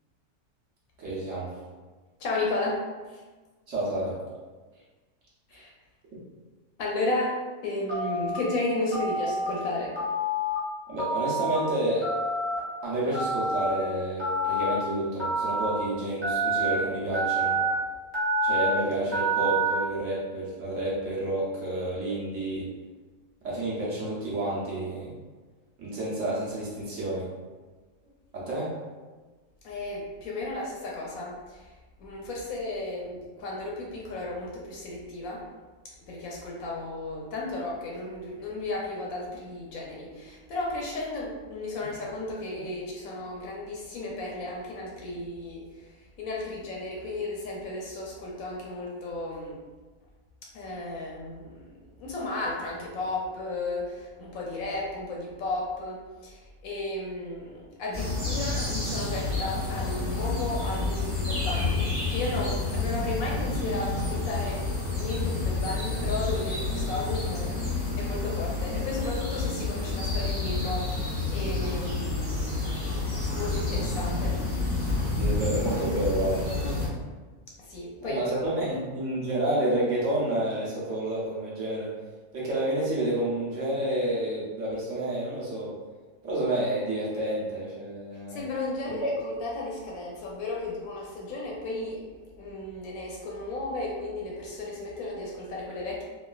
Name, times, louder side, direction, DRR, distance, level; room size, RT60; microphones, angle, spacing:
voice 1, 1.0-1.6 3.7-4.2 5.5-5.6 10.9-12.1 12.8-17.6 18.4-22.7 23.4-25.1 25.8-27.3 28.3-28.7 75.2-76.6 78.0-81.9 82.3-85.7 86.2-88.4 88.8-89.1, right 1 dB, 60° right, -7 dB, 1.0 m, -29 dB
voice 2, 2.2-2.8 3.1-3.2 5.5-5.7 6.8-7.4 7.6-9.9 29.6-31.7 32.0-35.4 36.1-49.6 50.5-64.7 64.9-72.7 73.1-74.4 77.6-78.3 88.3-96.0, left 2 dB, 70° left, -3 dB, 0.9 m, -34 dB
Telephone, 7.9-8.4 8.9-9.5 10.0-10.6 11.0-11.6 12.0-12.6 13.1-13.7 14.2-14.7 15.2-15.7 16.2-16.7 17.1-17.7 18.1-18.7 19.1-19.7, right 2 dB, 35° right, 0.8 m, -27 dB
sound 1, 57.9-76.9, left 3 dB, 10° left, 0.9 m, -29 dB
3.0 x 2.2 x 2.3 m, 1.3 s
omnidirectional pair, 1.6 m